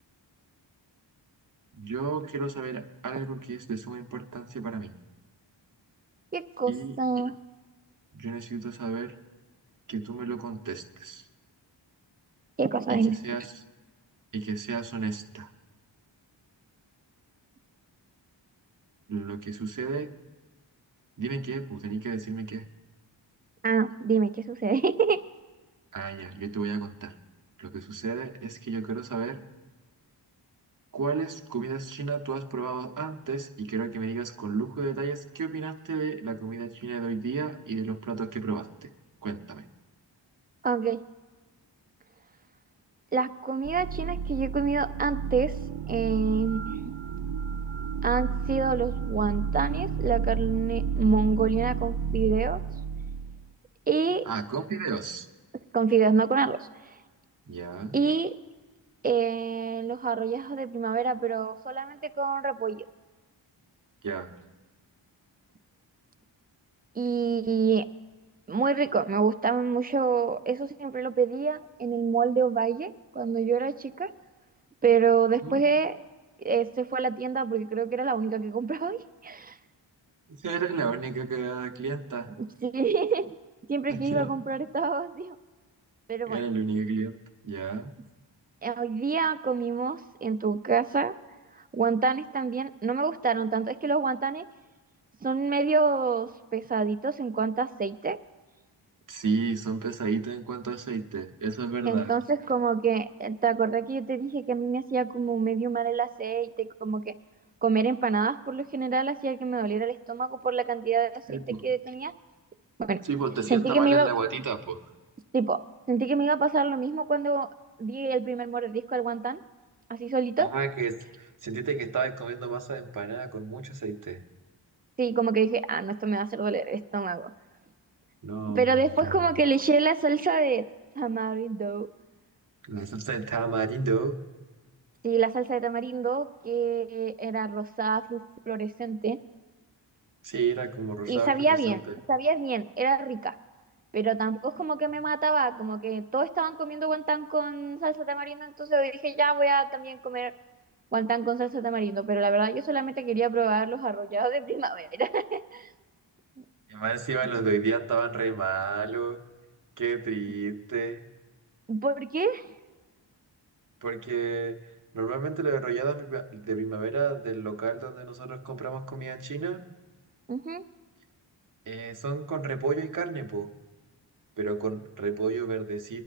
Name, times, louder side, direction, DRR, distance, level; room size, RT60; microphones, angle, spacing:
voice 1, 1.8-5.0 6.7-7.0 8.1-9.2 9.9-11.2 12.9-13.4 14.3-15.5 19.1-20.1 21.2-22.7 25.9-27.1 27.6-29.4 30.9-38.9 39.2-39.7 54.3-55.3 57.4-57.9 64.0-64.4 75.4-75.6 80.4-82.3 83.9-84.3 86.3-87.2 87.4-87.9 99.1-102.1 111.3-111.7 113.0-114.8 120.4-124.2 128.2-129.2 132.6-134.1 140.2-141.9 156.7-159.2 159.8-161.0 163.8-164.6 164.9-169.6 171.7-173.5 174.4-176.0, right 5 dB, 45° right, 4 dB, 0.8 m, -31 dB
voice 2, 6.3-7.3 12.6-13.2 23.6-25.2 40.6-41.0 43.1-45.5 45.9-46.9 48.0-52.6 53.9-54.2 55.7-56.6 57.9-58.3 59.0-62.9 67.0-67.9 68.5-74.1 74.8-76.0 76.4-79.5 82.6-83.4 83.7-85.3 86.1-86.4 88.6-91.1 91.7-94.4 95.2-98.2 101.9-107.1 107.6-112.1 112.8-113.0 113.5-114.1 115.3-115.6 115.9-117.5 117.8-119.4 119.9-120.5 125.0-127.3 128.5-130.6 131.0-131.9 135.0-138.2 138.5-139.2 141.1-141.8 142.1-143.3 143.9-150.3 150.9-155.7 161.7-162.4 170.3-170.6, right 5 dB, 20° right, 10 dB, 0.4 m, -27 dB
sound 1, 43.6-53.5, right 6 dB, 75° right, 0.6 m, -31 dB
22.0 x 11.0 x 2.5 m, 1.3 s
wide cardioid pair, 85°, 45 cm